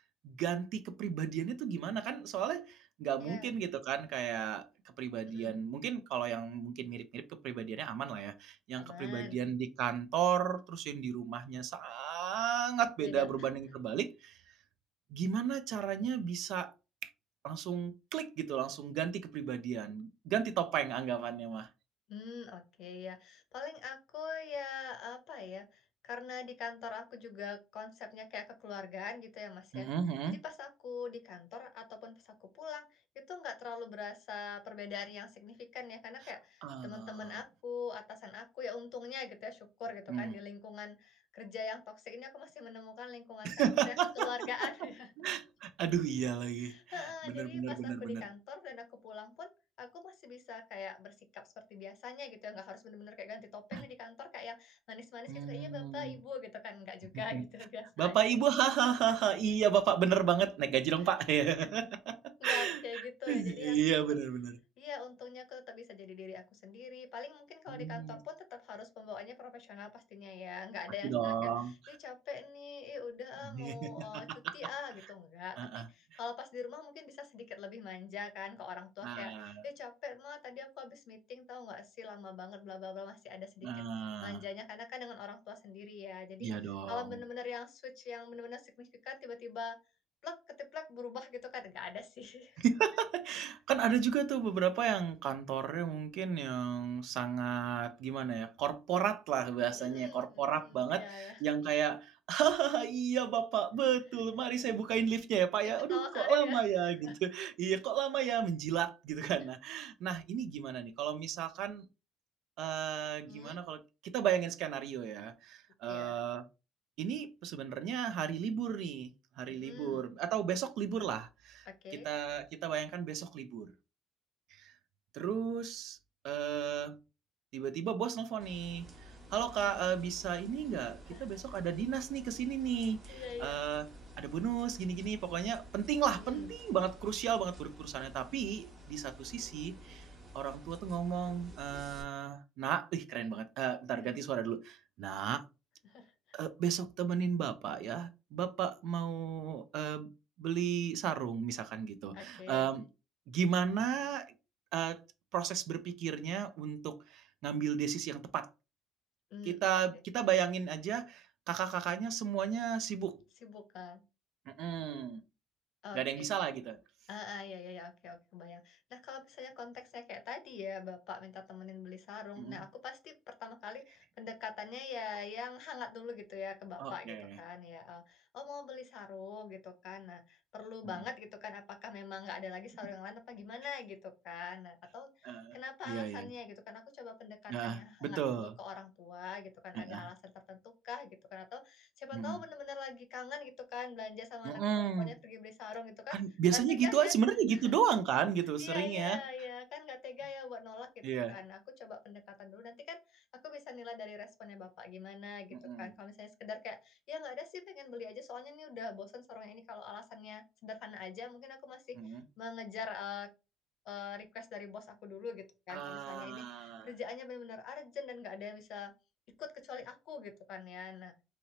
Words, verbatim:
Ganti kepribadiannya tuh gimana? Kan soalnya nggak mungkin Iya. gitu kan kayak Mhm. kepribadian mungkin kalau yang mungkin mirip-mirip kepribadiannya aman lah ya. Yang Aman. kepribadian di kantor, terus yang di rumahnya sangat beda Beda. berbanding terbalik, gimana caranya bisa langsung klik gitu, langsung ganti kepribadian, ganti topeng anggapannya mah? Mmm, oke ya. Paling aku ya, apa ya, karena di kantor aku juga konsepnya kayak kekeluargaan gitu ya, Mas, ya. Mhm Jadi mhm. pas aku di kantor ataupun pas aku pulang, itu nggak terlalu berasa perbedaan yang signifikan ya, karena kayak teman-teman Oh. aku, atasan aku, ya untungnya gitu ya, syukur gitu kan di Mmm. lingkungan kerja yang toksik ini aku masih menemukan lingkungan kantor yang kekeluargaan ya. Aduh iya lagi. Heeh, Bener jadi bener pas bener aku di bener. kantor dan aku pulang pun, aku masih bisa kayak bersikap seperti biasanya gitu ya, nggak harus bener-bener kayak ganti topeng nih di kantor kayak yang manis-manis gitu, "Iya Bapak, Mmm. Ibu," gitu kan, enggak juga Mhm. gitu, biasa "Bapak, aja. Ibu, iya Bapak, bener banget, naik gaji dong Pak." Nggak harus kayak gitu ya, jadi aku Iya, bener bener. iya, untungnya aku tetap bisa jadi diri aku sendiri, paling mungkin kalau di kantor Mmm. pun tetap harus pembawaannya profesional pastinya ya, nggak ada Pasti yang istilah kayak, dong. "Ih capek nih, ih udah ah mau, eee, cuti ah," gitu, enggak. Tapi Heeh. kalau pas di rumah mungkin bisa sedikit lebih manja kan ke orang tua kayak, Nah. "Ih capek Ma, tadi aku habis meeting tahu nggak sih, lama banget bla bla bla," masih ada sedikit Nah. manjanya karena kan dengan orang tua sendiri ya. Jadi Iya kalau dong. bener-bener yang switch yang bener-bener signifikan tiba-tiba plek ketiplek berubah gitu kan, nggak ada sih. Kan ada juga tuh beberapa yang kantornya mungkin yang sangat gimana ya, korporat lah bahasanya, Mhm korporat mhm, banget iya iya. yang kayak, "Iya Bapak, betul, mari saya bukain lift-nya ya Pak ya, aduh kok Tawarin ya. lama ya?" Gitu. "Iya kok lama ya?" Menjilat gitu kan. Nah nah ini gimana nih kalau misalkan, eee, Mhm. gimana kalau kita bayangin skenario ya, Iya. eee, ini sebenarnya hari libur nih, hari Mhm. libur atau besok libur lah, Oke. kita kita bayangkan besok libur. Terus, eee, tiba-tiba bos nelfon nih, "Halo Kak, eee, bisa ini nggak, kita besok ada dinas nih ke sini nih, Iya iya. eee, ada bonus gini gini," pokoknya penting lah, Mhm. penting banget, krusial banget buat perusahaannya. Tapi di satu sisi orang tua tuh ngomong, eee, "Nak," ih keren banget, eee, bentar ganti suara dulu, "Nak, eee, besok temenin Bapak ya, Bapak mau, eee, beli sarung," misalkan gitu. Oke. Mmm, gimana, eee, proses berpikirnya untuk ngambil desisi yang tepat? Mmm, Kita oke. kita bayangin aja kakak-kakaknya semuanya sibuk. Sibuk kan? Mhm. Nggak ada yang Oke. bisalah gitu. Heeh, iya iya iya, oke oke kebayang. Nah kalau misalnya konteksnya kayak tadi ya, Bapak minta temenin beli sarung, nah Mhm. aku pasti pertama kali pendekatannya ya yang hangat dulu gitu ya ke Bapak gitu Oke. kan ya, eee, "Oh mau beli sarung?" Gitu kan. Nah, perlu banget Mhm. gitu kan, apakah memang nggak ada lagi sarung yang lain apa gimana gitu kan. Nah, atau Eee, kenapa iya iya. alasannya gitu kan, aku coba pendekatan Heeh, yang hangat dulu ke betul. orang tua gitu kan, ada Heeh. alasan tertentu kah gitu kan, atau siapa tahu Mhm. bener-bener lagi kangen gitu kan belanja sama anak perempuannya Mhm. pergi beli sarung gitu kan, Kan nggak biasanya tega gitu aja, ya. sebenarnya gitu doang kan gitu Iya iya seringnya. iya, kan nggak tega ya buat nolak gitu Iya. kan. Aku coba pendekatan dulu, nanti kan aku bisa nilai dari responnya Bapak gimana gitu kan. Mhm. Kalau misalnya sekedar kayak, "Ya nggak ada sih pengen beli aja soalnya nih udah bosen sarung yang ini," kalau alasannya sederhana aja mungkin aku masih Mhm. mengejar, eee eee, request dari bos aku dulu gitu kan. Kalau misalnya ini Ah. kerjaannya bener-bener urgent dan nggak ada yang bisa ikut kecuali aku gitu kan ya. Nah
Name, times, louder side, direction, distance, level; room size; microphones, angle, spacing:
voice 1, 0.2-4.7 5.0-14.3 15.1-16.7 17.0-17.1 17.4-21.7 29.7-30.4 36.6-37.4 40.1-40.3 43.4-44.3 45.2-46.8 47.3-48.3 53.7-53.8 55.3-56.2 57.3-57.4 58.0-64.6 67.7-68.2 71.0-72.0 73.5-74.6 75.6-75.8 79.0-79.6 83.6-84.4 86.4-87.1 92.6-111.8 112.6-116.4 117.0-119.1 119.4-121.7 121.9-123.7 124.6-124.7 125.1-126.0 126.2-127.0 127.5-128.9 129.3-133.9 134.2-140.0 140.3-145.4 146.3-150.1 150.4-152.9 153.3-154.3 154.7-155.0 155.3-158.5 159.5-163.2 164.5-165.2 165.9-166.8 172.4-172.6 176.8-177.4 185.2-185.6 185.9-186.3 187.5-188.5 189.8-190.1 192.1-192.4 194.4-195.1 196.1-199.2 201.0-201.4 205.5-205.9 212.0-212.2 215.7-216.9, right 9 dB, 80° right, 0.4 m, -34 dB
voice 2, 3.2-3.5 5.3-5.6 8.8-9.5 13.0-13.5 22.1-29.9 30.3-45.1 46.6-49.5 49.8-58.2 62.4-63.8 64.8-83.7 84.0-89.8 90.2-92.6 99.7-101.4 104.6-104.7 105.6-106.6 107.0-107.1 113.3-113.6 115.9-116.2 119.5-120.1 121.7-122.1 129.6-129.8 131.1-131.4 133.1-133.6 136.1-136.5 144.0-144.1 145.8-146.4 152.1-152.7 159.3-160.0 163.4-164.0 165.8-166.3 167.1-196.2 196.5-197.1 197.5-197.7 198.6-213.3 213.9-218.9 219.4-221.1, left 6 dB, 70° left, 0.6 m, -44 dB
sound 1, 128.4-142.0, equal, 45° right, 1.2 m, -52 dB
2.8 x 2.8 x 2.8 m
cardioid pair, 135°, 0 cm